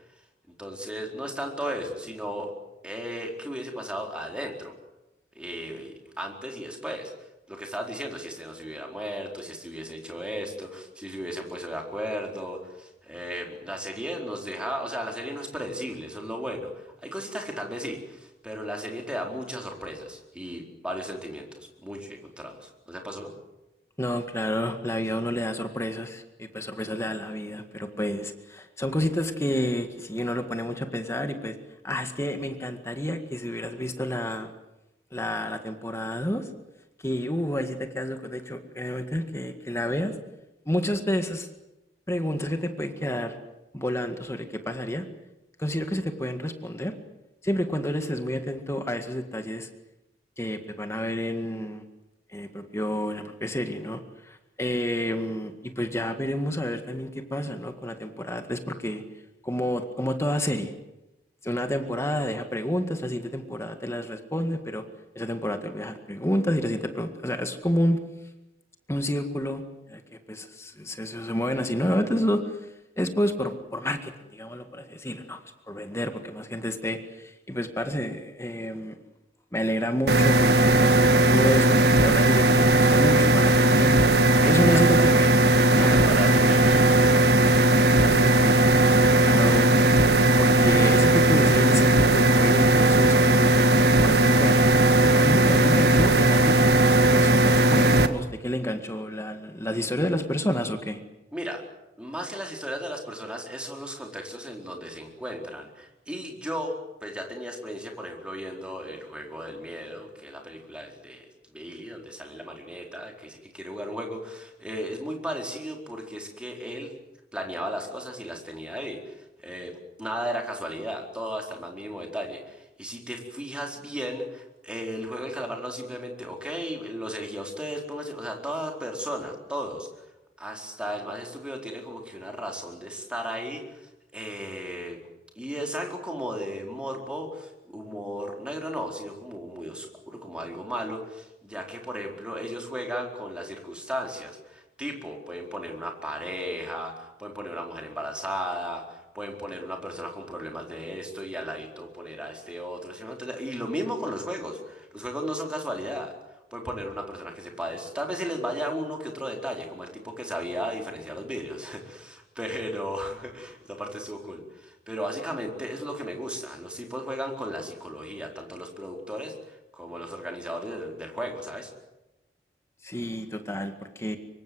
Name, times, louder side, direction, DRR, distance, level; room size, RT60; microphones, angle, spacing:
voice 1, 0.6-2.5 2.8-4.7 5.3-7.1 7.5-23.3 84.4-85.1 85.7-87.3 101.3-101.6 102.0-106.8 107.0-111.2 111.5-116.9 117.3-119.7 120.0-129.9 130.4-135.0 135.4-156.1 156.5-171.7, equal, 5° right, 1 dB, 4.4 m, -35 dB
voice 2, 24.0-31.6 31.8-34.5 35.1-36.5 37.0-40.1 40.7-41.5 42.1-43.4 43.7-45.0 45.6-46.9 47.4-49.7 50.4-51.8 52.3-59.0 59.4-60.7 61.4-64.8 65.2-68.0 68.9-69.6 69.9-70.0 70.3-72.7 73.0-75.4 75.7-79.0 79.5-83.9 84.4-85.3 85.7-86.5 88.0-89.7 90.2-94.7 95.0-96.7 97.1-101.0 172.8-174.2, equal, 15° left, 7 dB, 1.9 m, -29 dB
sound 1, 80.1-98.1, right 1 dB, 65° right, 1.8 m, -18 dB
25.5 x 23.5 x 8.0 m, 0.96 s
head